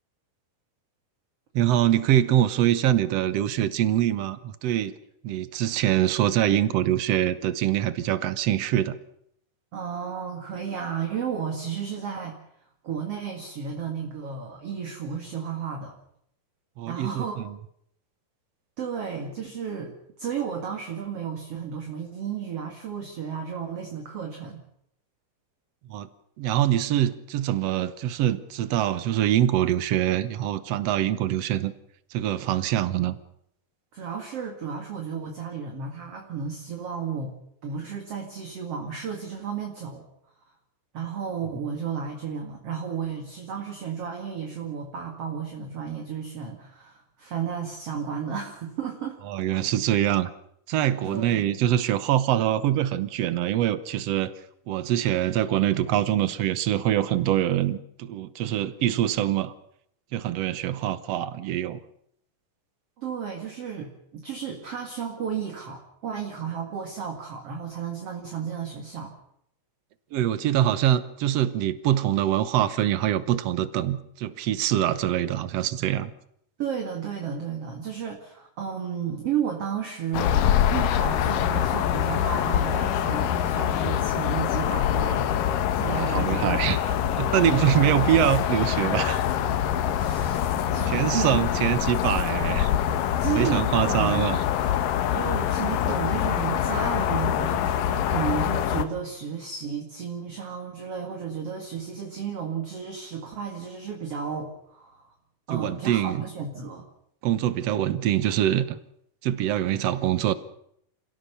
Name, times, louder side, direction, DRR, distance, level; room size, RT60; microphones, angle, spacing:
voice 1, 1.5-4.9 5.2-9.0 16.8-17.3 25.9-26.1 26.4-31.7 32.1-33.2 49.3-50.3 50.7-54.3 54.7-59.5 60.1-61.8 70.1-76.1 85.8-86.8 87.2-89.2 90.9-92.7 93.3-94.4 105.5-106.2 107.2-108.8 109.2-110.3, right 12 dB, 65° right, 14 dB, 1.6 m, -24 dB
voice 2, 9.7-12.4 12.8-15.9 16.9-17.4 18.8-24.6 33.9-37.3 37.6-40.1 40.9-49.2 51.0-51.5 63.0-69.1 76.6-88.1 89.8-91.4 93.2-94.2 95.1-105.1 105.5-106.8, right 7 dB, 50° right, 2 dB, 2.8 m, -33 dB
sound 1, 80.1-98.8, left 10 dB, 80° left, 2.7 m, -25 dB
28.0 x 16.0 x 6.8 m, 0.72 s
omnidirectional pair, 4.0 m